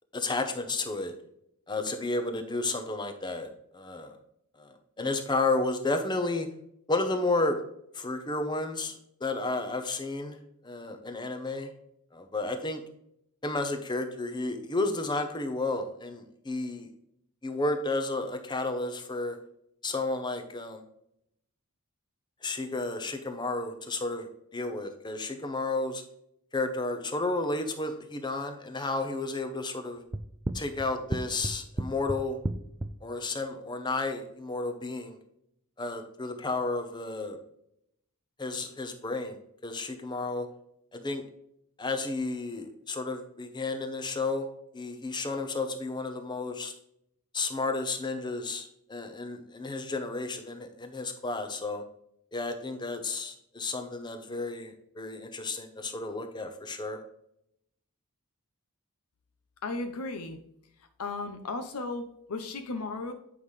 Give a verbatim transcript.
attachments to it uh, to be able to do something like that. Uh, uh, and his power was definitely one of the more freakier ones that I, I've seen uh, in anime. Uh, but I think him as a character, he, he was designed pretty well, and he he worked as a, a catalyst for someone like um, Shika Shikamaru to sort of deal with, because Shikamaru's character arc sort of relates with Hidan and how he was able to sort of take out this immortal or a sem or nigh immortal being uh, through the power of uh, his his brain. Because Shikamaru, I think, as he sort of began in this show, he he's shown himself to be one of the most smartest ninjas in in, in his generation, in in his class. So yeah, I think that's is something that's very very interesting to sort of look at for sure. I agree. Um, also, with Shikamaru,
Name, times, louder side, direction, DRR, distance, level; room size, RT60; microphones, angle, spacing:
voice 1, 0.1-1.1 1.7-4.2 4.6-6.5 6.9-7.6 7.9-9.0 9.2-10.4 10.6-11.7 12.1-12.8 13.4-16.9 17.4-19.4 19.8-20.8 22.4-26.0 26.5-30.0 30.5-32.4 33.0-35.2 35.8-37.4 38.4-39.4 39.6-40.5 40.9-41.2 41.8-44.5 44.7-46.7 47.3-51.8 52.3-57.0, left 2 dB, 20° left, 7 dB, 0.8 m, -32 dB
sound 1, 30.1-32.9, right 1 dB, 15° right, 0.3 m, -31 dB
voice 2, 59.6-60.4 61.0-63.1, left 3 dB, 80° left, 6 dB, 0.7 m, -35 dB
8.5 x 5.5 x 3.2 m, 0.75 s
head